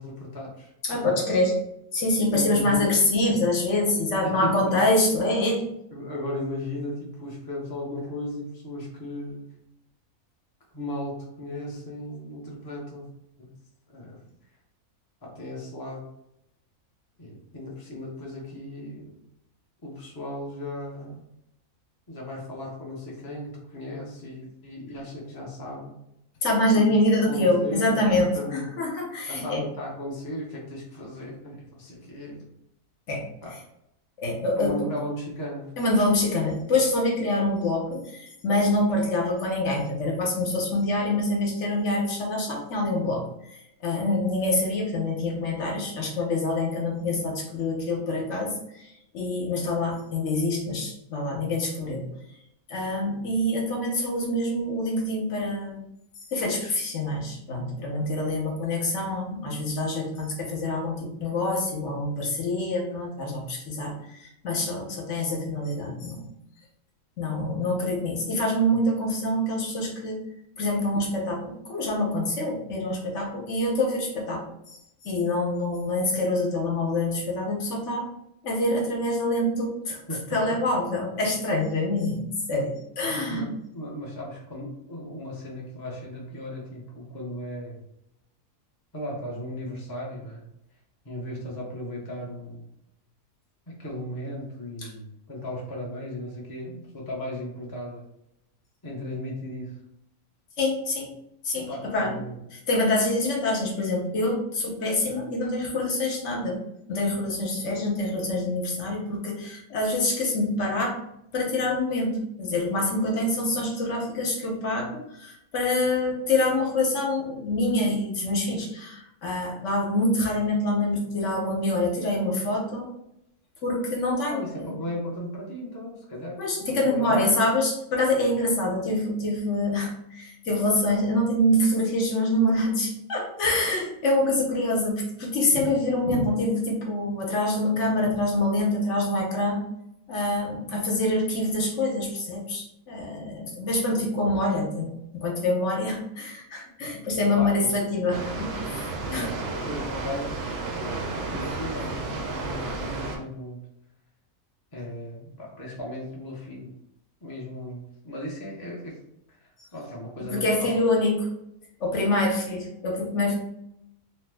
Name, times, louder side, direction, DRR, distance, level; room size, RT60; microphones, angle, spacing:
voice 1, 0.0-1.1 2.2-3.0 3.3-3.5 4.2-4.8 5.9-9.5 10.7-13.5 13.9-14.2 15.2-16.1 17.2-19.1 19.8-21.2 22.1-26.0 26.8-26.9 27.3-28.7 29.3-32.4 33.4-33.5 34.5-35.7 68.7-68.8 80.1-80.6 83.3-87.8 88.9-90.4 91.0-92.7 93.7-98.0 98.8-99.8 101.5-102.4 124.3-126.4 126.7-127.4 147.4-147.8 148.6-148.7 149.0-150.4 150.7-153.6 154.7-156.7 157.2-159.0 159.4-160.8, left 1 dB, 30° left, -3 dB, 0.4 m, -36 dB
voice 2, 0.8-1.6 1.9-5.7 26.4-29.6 33.1-33.2 34.2-34.8 35.8-52.1 52.7-55.8 56.3-66.2 67.2-70.2 70.6-74.4 75.0-78.1 78.4-80.0 80.3-83.5 94.8-94.9 100.6-101.1 101.4-102.2 102.5-106.6 106.9-111.0 111.3-122.9 123.6-124.7 126.4-139.6 140.1-149.3 151.3-151.4 160.2-161.3 161.8-163.3, left 1 dB, 60° left, -1 dB, 1.0 m, -26 dB
Water, 148.1-153.2, right 3 dB, 65° right, 0.6 m, -32 dB
3.0 x 2.0 x 3.3 m, 0.79 s
omnidirectional pair, 1.5 m